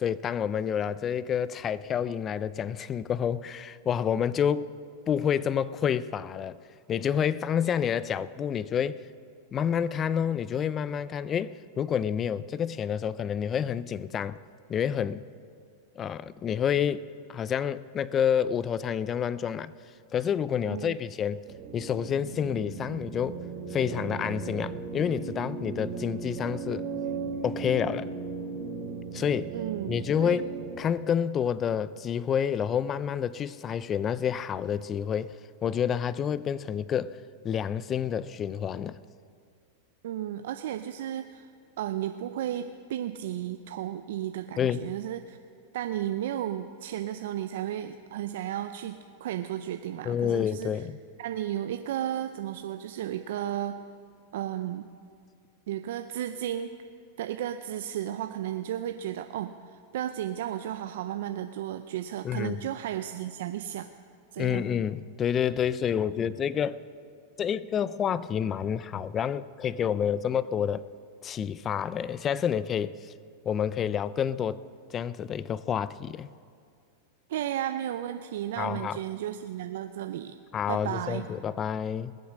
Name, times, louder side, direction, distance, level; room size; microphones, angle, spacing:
voice 1, 0.0-4.7 5.1-6.6 6.9-9.0 9.5-14.4 14.7-15.3 16.0-19.7 20.1-21.4 21.7-23.5 23.7-26.9 27.4-28.1 29.1-29.5 29.9-30.5 30.8-39.0 44.6-44.9 50.0-51.0 62.2-62.6 64.4-66.8 67.4-70.8 71.2-73.1 73.5-74.6 74.9-76.3 78.6-79.0 80.5-82.2, left 8 dB, 30° left, 0.4 m, -29 dB
voice 2, 20.7-21.0 29.5-30.5 40.0-41.5 41.8-45.4 45.7-50.8 51.2-53.8 54.3-54.8 55.7-56.7 57.2-63.9 64.3-64.6 77.3-80.4 80.7-81.3, right 11 dB, 70° right, 0.5 m, -34 dB
sound 1, 21.5-30.8, right 5 dB, 50° right, 1.9 m, -37 dB
20.5 x 7.1 x 6.4 m
hypercardioid pair, 120°, 0 cm